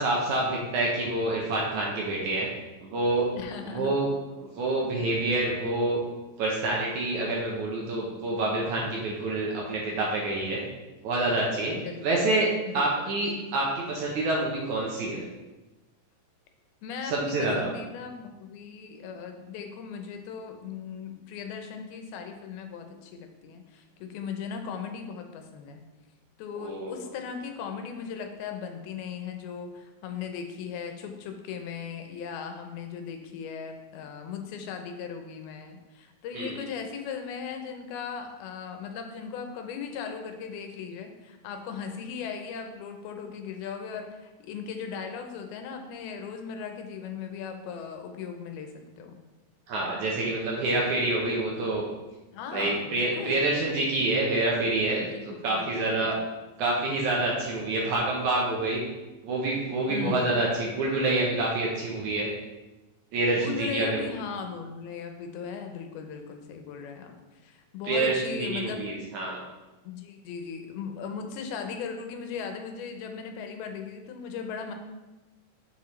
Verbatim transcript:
साफ-साफ दिखता है कि वो इरफ़ान खान के बेटे हैं। वो वो वो बिहेवियर, वो पर्सनैलिटी अगर मैं बोलूँ तो वो बाबिल खान की बिल्कुल अपने पिता पे गई है। बहुत ज़्यादा अच्छी है। वैसे आपकी आपकी पसंदीदा मूवी कौन-सी है? मैं अपनी सबसे ज़्यादा? पसंदीदा मूवी अ, देखो मुझे तो उम, प्रियदर्शन की सारी फ़िल्में बहुत अच्छी लगती हैं, क्योंकि मुझे ना कॉमेडी बहुत पसंद है। तो उस ओह! तरह की कॉमेडी मुझे लगता है बनती नहीं है जो हमने देखी है छुप छुप के में, या हमने जो देखी है अ, मुझसे शादी करोगी में। तो ये कुछ हुँ। ऐसी फ़िल्में हैं जिनका अ, मतलब जिनको आप कभी भी चालू करके देख लीजिए, आपको हँसी ही आएगी, आप लोट-पोट होके गिर जाओगे, और इनके जो डायलॉग्स होते हैं ना, अपने रोज़मर्रा के जीवन में भी आप अ, उपयोग में ले सकते हो। हाँ, जैसे कि मतलब हेरा-फेरी हो गई, वो तो भाई हाँ, प्रिय बिल्कुल। प्रियदर्शन जी की ही है, हेरा-फेरी है, तो काफ़ी जी, ज़्यादा बिल्कुल। काफ़ी ही ज़्यादा अच्छी मूवी है। भागम-भाग हो गई, वो भी वो भी बहुत ज़्यादा हुँ। अच्छी भूल-भुलैया भी काफ़ी अच्छी मूवी है, प्रियदर्शन जी की भूल-भुलैया भी, अगर हाँ, भूल-भुलैया भी तो है, बिल्कुल, बिल्कुल सही बोल रहे हैं आप। बहुत प्रियदर्शन अच्छी जी की मतलब मूवीज़, हाँ। जी, जी, जी। उम, मुझसे शादी करोगी मुझे याद है, मुझे जब मैंने पहली बार देखी थी तो मुझे बड़ा म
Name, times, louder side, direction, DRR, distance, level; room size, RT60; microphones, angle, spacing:
voice 1, 0.0-2.5 2.8-3.3 3.6-4.1 4.4-6.0 6.4-10.6 11.0-11.8 12.0-12.5 12.7-15.2 17.1-17.7 26.6-27.0 36.3-36.5 49.7-51.8 52.5-56.1 56.6-58.8 59.2-62.3 63.1-64.1 67.8-69.4, right 2 dB, 70° right, -3 dB, 1.9 m, -27 dB
voice 2, 3.4-4.0 11.7-12.2 12.7-13.1 16.8-25.8 26.4-49.2 52.3-53.4 55.1-56.2 59.9-60.3 63.4-68.8 69.8-74.8, left 6 dB, 85° left, 5 dB, 2.7 m, -38 dB
6.9 x 6.4 x 3.2 m, 1.1 s
omnidirectional pair, 4.3 m